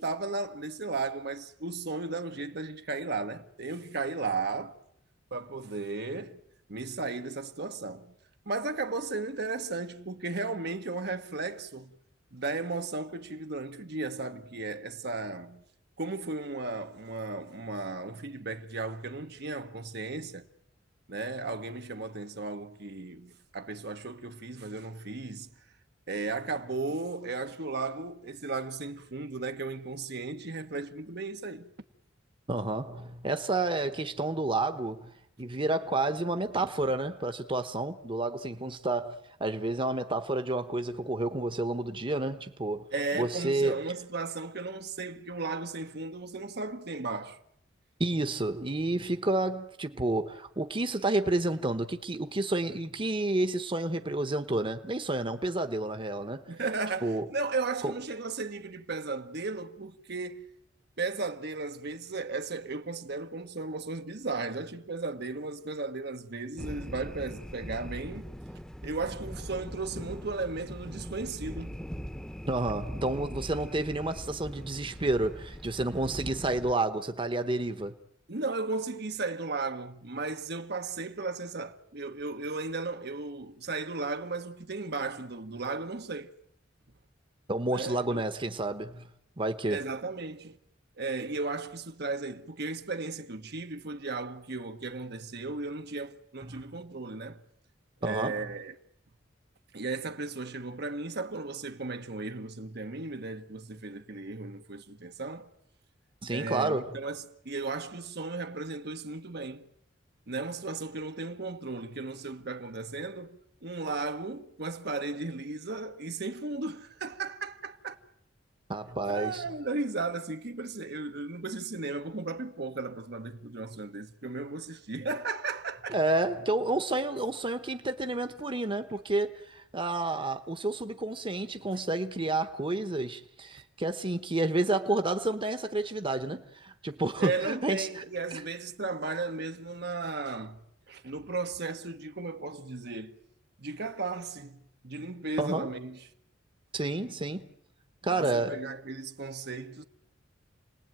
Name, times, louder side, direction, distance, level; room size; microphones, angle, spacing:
voice 1, 0.0-4.7 5.3-6.4 6.7-8.1 8.5-11.9 12.3-15.6 16.0-20.5 21.1-25.5 26.1-31.7 42.9-47.4 56.5-60.5 61.0-68.3 68.8-71.8 78.3-86.3 87.7-88.2 89.7-90.6 91.0-97.4 98.0-98.7 99.7-105.5 106.3-109.6 110.3-118.0 119.1-126.0 131.7-131.8 137.2-140.6 140.9-143.2 143.6-144.6 144.8-146.0 148.1-149.8, right 3 dB, 60° right, 1.3 m, -35 dB
voice 2, 32.5-35.1 35.4-42.8 43.1-43.7 48.0-56.4 57.0-57.2 57.8-57.9 72.5-77.9 87.5-89.0 89.4-89.8 96.5-96.6 98.0-98.5 106.2-106.9 118.7-119.4 125.9-138.0 138.3-138.4 145.4-145.7 146.7-147.5 148.0-148.6, right 2 dB, 25° right, 1.2 m, -30 dB
El Altar, 66.6-76.7, equal, 5° left, 1.1 m, -41 dB
30.0 x 20.0 x 9.1 m
head